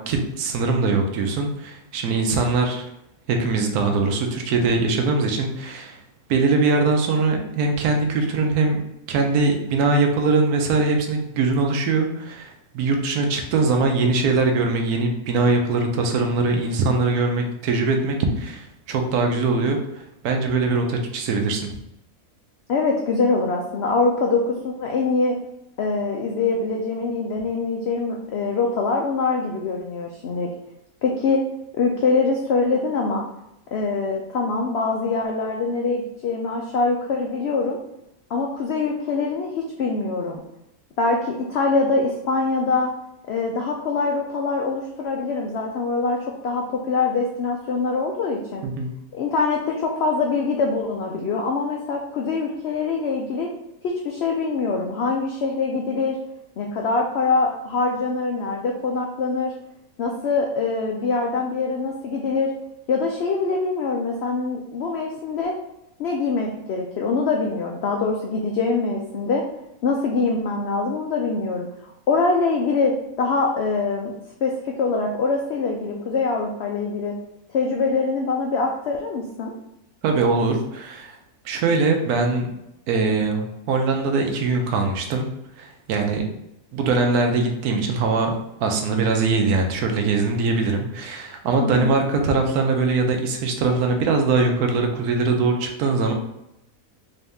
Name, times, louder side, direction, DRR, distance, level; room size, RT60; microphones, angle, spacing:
voice 1, 0.0-2.9 3.3-6.0 6.3-8.8 9.1-21.7 48.6-48.9 80.0-81.2 81.4-82.5 82.9-85.3 85.6-86.3 86.7-88.3 88.6-96.1, right 3 dB, 80° right, 3 dB, 1.1 m, -22 dB
voice 2, 22.7-25.4 25.8-30.5 31.0-31.4 31.8-33.2 33.7-37.8 38.3-40.4 41.0-42.9 43.3-48.6 49.1-53.5 53.8-56.2 56.6-59.5 60.0-62.5 62.9-65.6 66.0-69.4 69.8-74.1 74.4-77.2 77.5-79.5 91.6-91.9, left 4 dB, 90° left, 0 dB, 0.5 m, -24 dB
3.8 x 2.7 x 3.4 m, 0.84 s
omnidirectional pair, 1.7 m